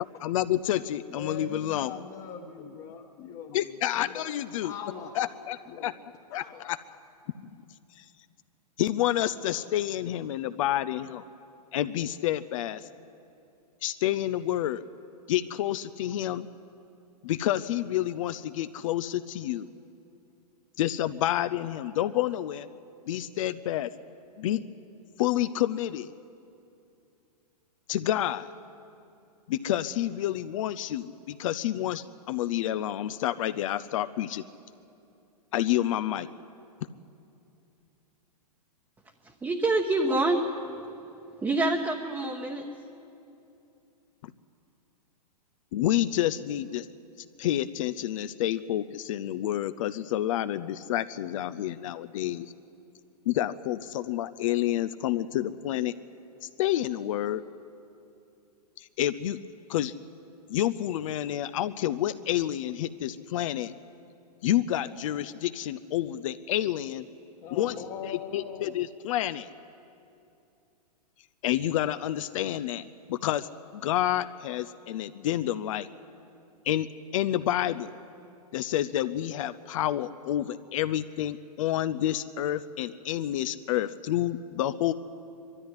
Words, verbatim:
I'm not gonna touch it. I'm gonna leave it alone. I know you do. He wants us to stay in him and abide in him and be steadfast. Stay in the word. Get closer to him because he really wants to get closer to you. Just abide in him. Don't go nowhere. Be steadfast. Be fully committed to God because he really wants you. Because he wants, I'm going to leave that alone. I'm going to stop right there. I'll start preaching. I yield my mic. You gotta keep going. You got a couple more minutes. We just need to pay attention and stay focused in the word because there's a lot of distractions out here nowadays. You got folks talking about aliens coming to the planet. Stay in the word. If you, because you fool around there, I don't care what alien hit this planet, you got jurisdiction over the alien once they get to this planet. And you got to understand that because God has an addendum like in, in the Bible that says that we have power over everything on this earth and in this earth through the whole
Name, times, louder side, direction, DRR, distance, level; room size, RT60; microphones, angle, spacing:
voice 1, 0.2-1.9 3.5-4.7 5.1-5.9 6.3-6.8 8.0-8.1 8.8-11.2 11.7-12.9 13.8-14.8 15.3-16.5 17.2-19.7 20.8-22.7 23.1-23.9 24.4-24.6 25.2-26.1 27.9-28.5 29.5-34.4 35.5-36.3 44.2-44.3 45.7-46.9 47.4-52.5 53.3-55.9 56.4-57.4 58.8-59.4 59.7-59.9 60.5-63.7 64.4-67.1 67.5-67.8 68.0-69.5 71.4-75.9 76.6-76.9 77.1-77.9 78.5-84.9, left 12 dB, 55° left, 13 dB, 0.6 m, -29 dB
voice 2, 1.1-5.3 5.7-5.9 6.3-7.0 67.4-68.8, left 7 dB, 35° left, -1 dB, 1.5 m, -41 dB
voice 3, 39.2-40.4 41.4-42.7, right 2 dB, 10° right, 1 dB, 1.1 m, -26 dB
21.0 x 13.5 x 9.7 m, 2.7 s
hypercardioid pair, 130°, 21 cm